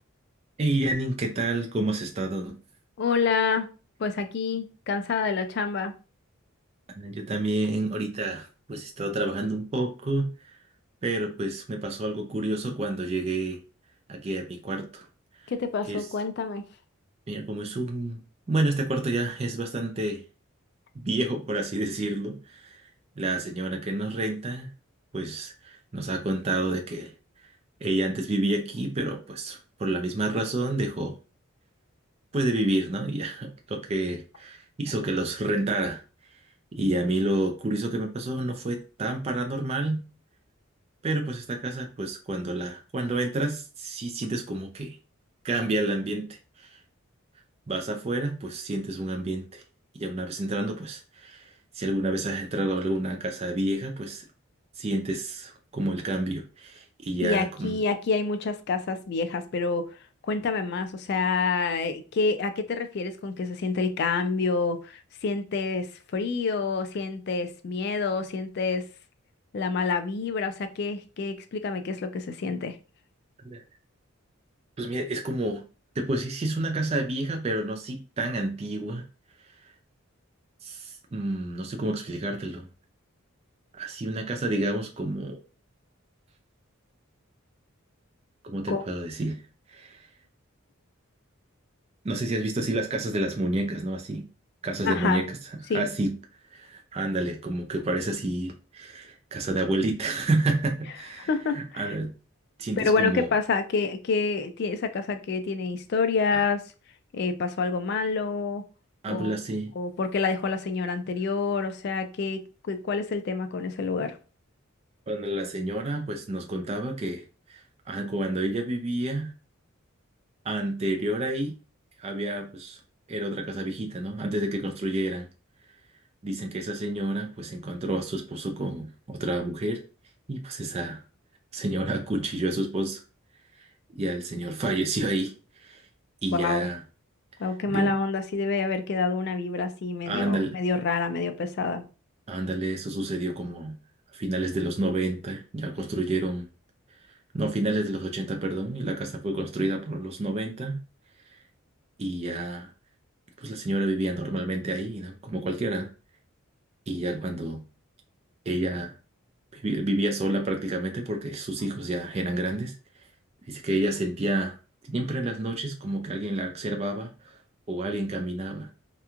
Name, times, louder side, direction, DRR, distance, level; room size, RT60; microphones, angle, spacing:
voice 1, 0.6-2.6 7.0-10.3 11.0-13.6 14.1-15.0 15.8-16.1 17.3-18.2 18.5-20.2 20.9-22.8 23.2-24.7 25.1-27.1 27.8-31.2 32.3-36.0 36.7-40.0 41.0-45.0 45.4-46.8 47.7-49.6 49.9-54.3 54.8-57.8 73.4-73.6 74.8-75.6 76.0-79.0 80.6-82.7 83.7-85.4 88.4-89.4 89.7-90.1 92.0-94.3 94.6-95.4 95.7-96.2 96.5-102.1 102.6-103.3 106.3-106.4 109.0-109.7 115.1-119.3 120.4-121.5 122.0-122.8 123.1-125.3 126.2-129.8 130.3-131.0 131.5-133.0 133.6-133.7 133.9-135.3 135.6-135.8 136.2-136.8 137.7-138.0 140.1-140.6 142.3-143.8 144.1-146.5 147.3-150.8 152.0-152.7 153.4-155.9 156.9-157.6 158.5-158.9 159.5-162.8 163.5-164.5 164.9-167.4 167.7-168.7, right 2 dB, 30° right, 3 dB, 0.4 m, -29 dB
voice 2, 3.0-3.7 4.0-5.9 15.5-16.6 57.2-59.9 60.2-65.9 66.1-68.9 69.5-72.8 88.7-88.8 94.8-95.2 95.7-95.9 101.3-101.9 102.8-106.6 107.1-108.6 109.1-109.3 109.8-114.2 136.3-136.7 137.4-141.8, left 4 dB, 50° left, 9 dB, 0.3 m, -27 dB
2.9 x 2.2 x 2.4 m, 0.34 s
head